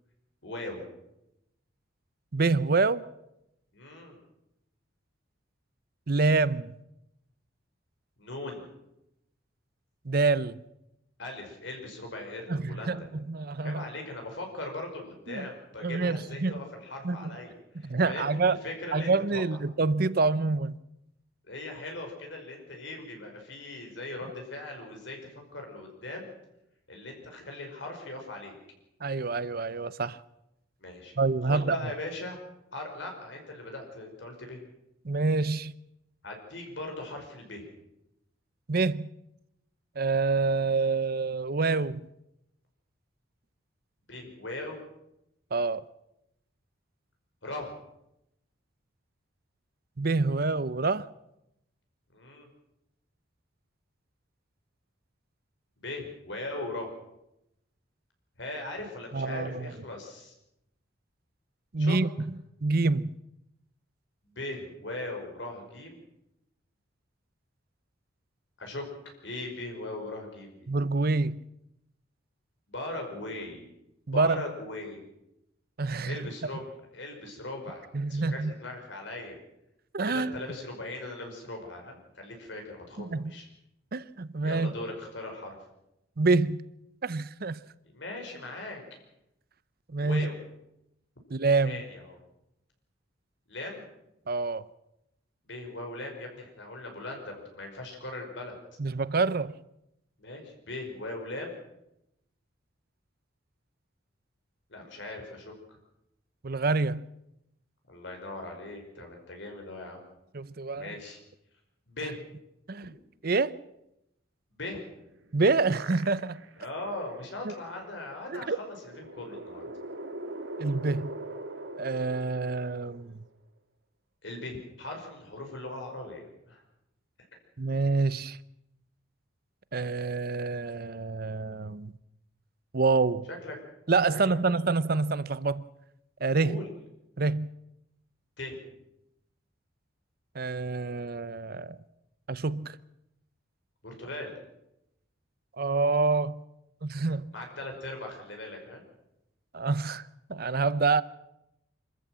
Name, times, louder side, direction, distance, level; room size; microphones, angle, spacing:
voice 1, 0.4-0.8 3.7-4.2 8.2-8.7 11.2-13.1 13.6-19.4 21.5-26.3 26.9-28.5 30.8-31.1 31.4-32.4 32.7-34.6 36.2-37.7 44.1-44.8 47.4-47.7 52.1-52.5 55.8-56.9 58.4-60.4 61.8-62.0 64.2-66.0 68.6-68.8 69.2-70.7 72.7-73.7 74.1-75.0 76.0-76.6 76.9-79.4 80.0-83.5 84.4-85.6 87.9-88.8 90.0-90.4 91.6-92.2 93.5-93.9 95.5-98.6 100.2-101.6 104.7-105.5 107.9-110.1 110.8-111.2 111.9-112.2 114.5-114.9 116.6-119.6 124.2-126.6 133.3-133.6 134.1-134.4 136.4-136.7 138.4-138.6 143.8-144.3 147.3-148.8, left 2 dB, 65° left, 5.3 m, -39 dB
voice 2, 2.3-3.0 6.1-6.7 10.0-10.6 12.5-13.8 15.3-15.5 15.8-16.5 17.0-17.3 17.8-18.6 18.9-20.8 29.0-30.2 31.2-31.9 35.0-35.7 38.7-39.1 40.0-42.0 45.5-45.8 50.0-51.0 59.1-59.7 61.7-62.1 62.6-63.1 70.7-71.4 74.1-74.4 75.8-76.3 77.9-78.5 79.9-80.3 83.0-83.3 83.9-84.7 86.2-86.6 87.0-87.6 89.9-90.3 91.3-91.8 94.3-94.6 98.8-99.5 106.4-107.0 110.3-110.9 112.7-112.9 113.2-113.5 115.3-116.4 117.4-117.5 118.3-118.6 120.6-121.1 121.8-123.2 127.6-128.4 129.7-131.9 132.7-133.3 133.9-135.7 136.2-136.6 137.2-137.5 140.3-141.8 142.3-142.8 145.6-146.4 146.8-147.3 149.5-150.0 150.3-151.0, right 3 dB, 50° right, 0.7 m, -27 dB
sound 1, 115.0-116.7 117.1-117.2 118.5-123.3, right 2 dB, 75° right, 1.8 m, -42 dB
26.0 x 14.0 x 7.6 m
head